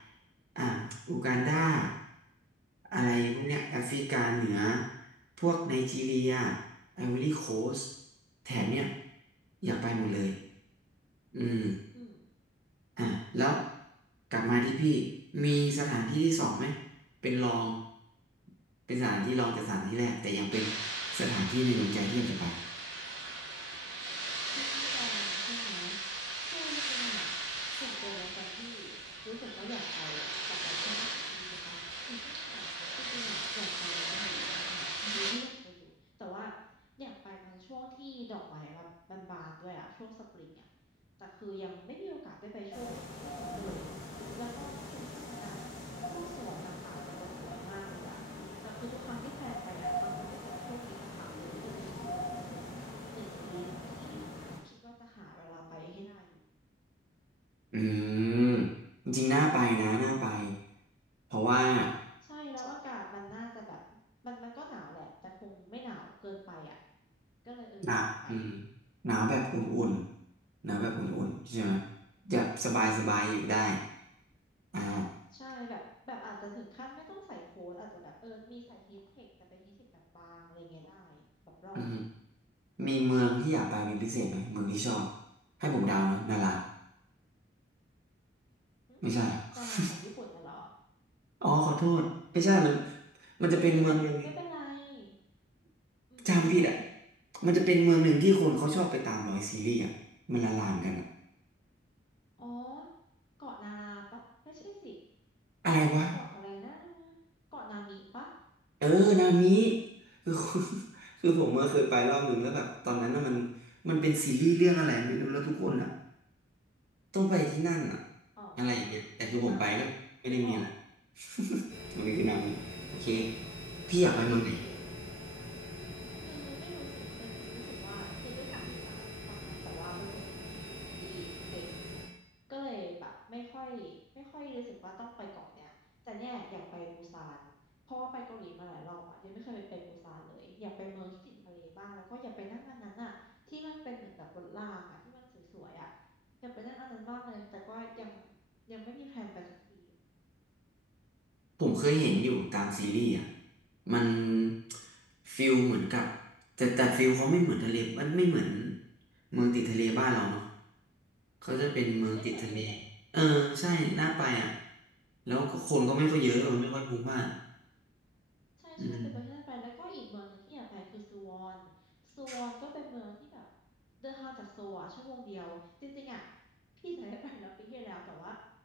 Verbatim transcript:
อ่าอูกันดาอะไรพวกเนี้ยแอฟริกาเหนือพวกไนจีเรียไอวอรี่โคสต์แถบเนี้ยอยากไปหมดเลยอืมอ่าแล้วกลับมาที่พี่มีสถานที่ที่สองไหมเป็นรองเป็นสถานที่รองจากสถานที่แรกแต่ยังเป็นสถานที่ในดวงใจที่อยากจะไปแต่ว่าอยากไปมันช่วงที่ดอกไม้มันบานด้วยอ่ะช่วงสปริงอ่ะแต่คือยังไม่มีโอกาสได้ไปช่วงเลยแล้วก็ช่วงสวนต่างๆมันสวยมากเลยอ่ะแต่คือทุกครั้งที่แพลนไปอ่ะมันไม่ได้ช่วงนี้ต่างๆเลยจะมีช่วงหนึ่งปีที่คิดว่าจะหาเวลาไปให้ได้อืมจริงๆน่าไปนะน่าไปเพราะว่าใช่แล้วอากาศมันน่าจะแบบมันมันก็หนาวแหละแต่คงไม่หนาวเกินไปอ่ะก็เลยเออหนาวอยากไปอืมหนาวแบบอุ่นๆหนาวแบบอุ่นๆใช่ไหมแบบสบายๆอยู่ได้อ่าใช่แบบแบบอาจจะถึงขั้นไม่ต้องใส่โค้ทอาจจะแบบเออมีใส่ฮีทเทคแต่เป็นฮีทเทคแบบบางอะไรเงี้ยได้แบบรออืดมมีเมืองที่อยากไปเป็นพิเศษไหมเมืองที่ชอบให้ผมเดานะนาราหึไม่ใช่นาราของญี่ปุ่นน่ะเหรออ๋อขอโทษไม่ใช่มันมันจะเป็นเมืองหนึ่งไม่เป็นไรอืมจำผิดอ่ะมันจะเป็นเมืองหนึ่งที่คนเขาชอบไปตามรอยซีรีส์อ่ะมันละลานกันอะอ๋อเกาะนาราปะไม่ใช่สิอะไรวะเกาะอะไรนะเกาะนามิปะเออนามิคือคือผมเมื่อเคยไปรอบหนึ่งแล้วแบบตอนนั้นน่ะมันมันเป็นซีรีส์เรื่องอะไรไม่รู้แล้วทุกคนอ่ะต้องไปที่นั่นอ่ะอ๋ออะไรอย่างเงี้ยแต่คือผมไปก็ไม่ได้มีอ๋ออะไรมันคือนามิโอเคพี่อยากไปเมืองไหนคือไม่รู้สิมันรู้สึกว่าคือด้วยความที่ฟังฟังแต่ว่ามันเป็นซีรีส์เบสก็เลยแบบไม่ค่อยไม่ค่อยรู้สึกว่าต้องไปเกาะเนี้ยแต่เนี่ยอยากไปปูซานเพราะว่าไปเกาหลีมาหลายรอบอ่ะยังไม่เคยไปไปปูซานเลยอยากไปเมืองที่ติดทะเลบ้างแล้วก็อยากไปนั่งอันนั้นอ่ะที่มันเป็นเหมือนแบบรถรางอ่ะที่มันสวยๆอ่ะอยากไปนั่งอันนั้นบ้างเลยแต่ก็ยังยังไม่มีแผนไปสักทีผมเคยเห็นอยู่ตามซีรีส์อ่ะมันฟิลเหมือนกับแต่แต่ฟิลเขาไม่เหมือนทะเลมันไม่เหมือนเมืองติดทะเลบ้านเราเนาะเขาจะเป็นเมืองไม่ติดทะเลเหมือนเลยเออใช่น่าไปอ่ะแล้วก็คนก็ไม่ค่อยเยอะมันไม่ค่อยพลุกพล่านใช่อืใช่มเป็นประเทศไปแล้วก็อีกเมืองหนึงที่อยากไปคือซูวอนซูวอนก็เป็นเมืองที่แบบเดินทางจากโซลอะชั่วโมงเดียวจริงๆอ่ะพี่จะได้ไปแล้วปีที่แล้วแต่ว่า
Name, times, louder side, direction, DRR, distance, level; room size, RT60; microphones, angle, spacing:
voice 1, 0.6-1.9 2.9-4.8 5.4-6.6 7.0-7.9 8.4-8.9 9.6-10.4 11.3-11.8 13.0-13.6 14.3-15.1 15.3-16.8 17.2-17.8 18.9-22.6 27.7-27.8 57.7-58.7 59.0-60.6 61.3-61.9 67.8-68.6 69.0-70.1 70.6-71.8 72.2-73.8 74.7-75.1 81.7-82.0 82.8-85.1 85.6-86.6 89.0-89.9 91.4-93.0 93.4-94.2 96.2-96.7 97.4-99.9 100.3-101.0 105.6-106.1 108.8-109.8 110.3-113.5 113.8-115.9 117.1-118.0 118.6-119.9 120.2-120.7 121.2-121.6 121.9-122.6 122.9-123.3 123.9-124.6 151.6-153.3 153.9-154.6 155.3-156.1 156.6-158.8 159.3-160.4 161.4-162.8 163.1-164.5 165.3-167.4 168.8-169.1 172.3-172.4, right 1 dB, 60° right, 1 dB, 0.7 m, -29 dB
sound 1, 20.5-35.3, right 2 dB, 90° right, 0.8 m, -37 dB
voice 2, 24.5-27.3 27.8-28.9 29.2-31.8 32.1-32.7 33.0-35.9 36.2-36.5 37.0-40.6 41.2-43.9 44.4-45.6 46.1-48.2 48.6-52.7 53.1-54.3 54.6-56.4 62.3-63.8 64.2-66.7 67.4-68.5 75.3-75.8 76.1-79.7 80.1-81.2 81.6-81.9 88.9-89.0 89.5-90.7 93.5-93.9 94.2-95.1 96.1-96.8 102.4-102.9 103.4-104.2 104.4-105.0 106.1-107.2 107.5-108.3 118.4-119.1 119.5-119.8 120.2-120.6 124.0-124.8 126.2-131.7 132.5-135.7 136.0-137.5 137.9-143.1 143.5-145.9 146.6-148.3 148.7-150.0 161.7-162.8 166.2-166.6 168.6-171.7 172.0-173.4 174.0-176.2 176.8-178.3, equal, 25° left, -2 dB, 0.9 m, -46 dB
sound 2, 42.7-54.6, left 1 dB, 55° left, 1.1 m, -42 dB
sound 3, 121.7-132.0, left 1 dB, 10° right, 1.9 m, -43 dB
5.1 x 4.6 x 2.3 m, 0.73 s
head